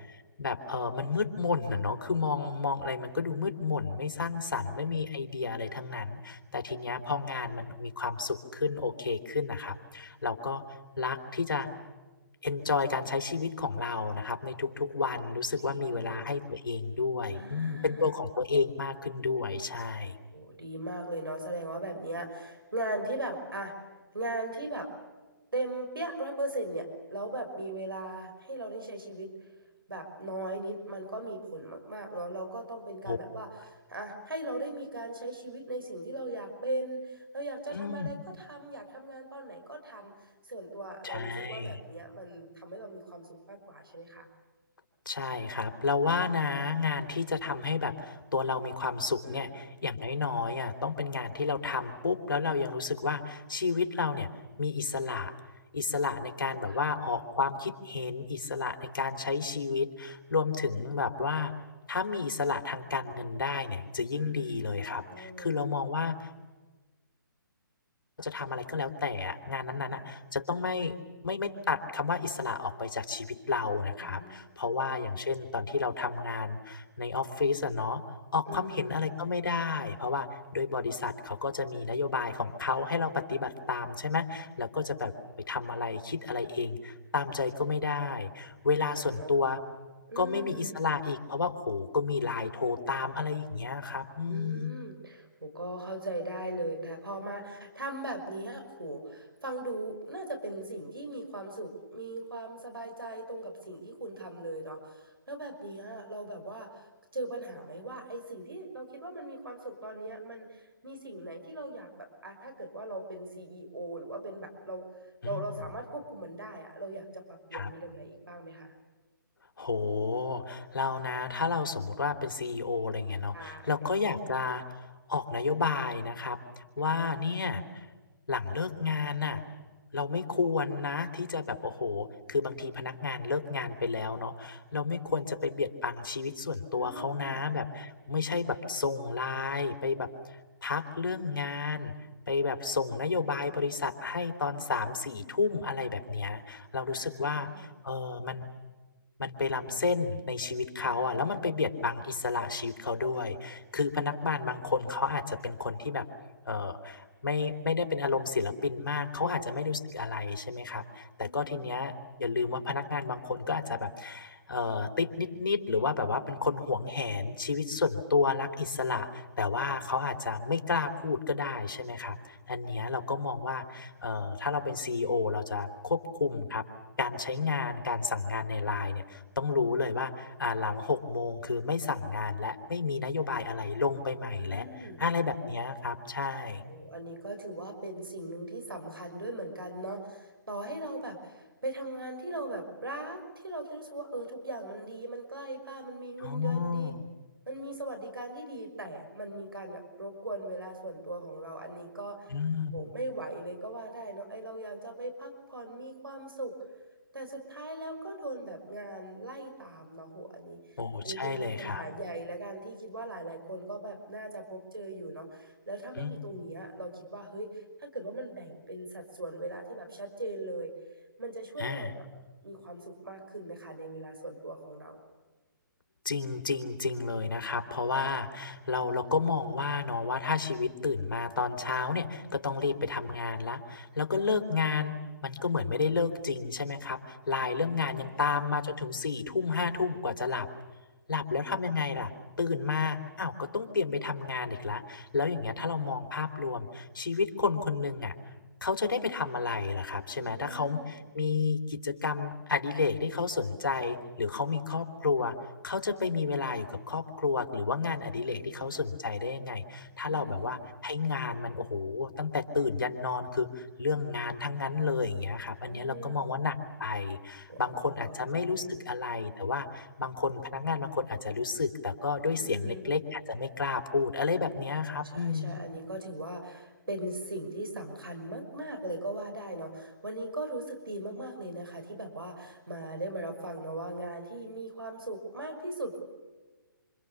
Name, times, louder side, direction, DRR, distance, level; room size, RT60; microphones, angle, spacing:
voice 1, 0.0-10.6 11.0-11.7 12.4-20.2 33.1-33.2 37.7-38.1 41.0-41.8 45.0-54.3 54.6-55.3 55.7-61.5 61.9-66.3 68.2-71.0 71.2-78.0 78.3-85.1 85.5-89.6 90.1-94.7 115.2-115.5 117.5-117.7 119.6-127.9 128.3-129.4 129.9-140.1 140.6-141.9 142.3-148.5 149.2-156.1 156.4-161.9 162.2-176.6 177.0-186.6 196.2-197.0 202.3-202.8 210.8-211.8 216.0-216.2 221.6-221.9 226.0-234.9 235.2-240.5 241.1-242.1 242.4-248.2 248.6-255.4 255.6-275.6, left 4 dB, 70° left, 6 dB, 3.3 m, -31 dB
voice 2, 4.4-4.9 15.6-16.2 17.3-18.2 20.3-23.8 24.1-24.9 25.5-29.5 29.9-44.3 49.2-49.5 56.4-56.8 64.2-64.5 65.1-65.6 69.9-70.0 74.0-74.7 78.5-79.0 88.9-89.3 90.1-90.8 94.3-114.9 115.2-118.7 123.3-123.8 126.9-127.1 136.7-137.5 146.9-147.7 150.8-151.3 159.2-159.3 161.2-161.7 184.4-185.0 186.7-196.9 197.5-202.3 202.7-206.5 207.1-210.6 211.0-220.7 221.2-222.0 222.4-225.0 232.6-232.8 237.9-238.4 250.2-251.0 258.2-258.8 260.0-260.5 265.7-266.3 267.5-268.2 268.6-268.8 272.4-272.9 275.1-286.0, right 1 dB, 90° right, 5 dB, 5.8 m, -39 dB
28.0 x 27.0 x 7.2 m, 1.2 s
figure-of-eight pair, 135°, 12 cm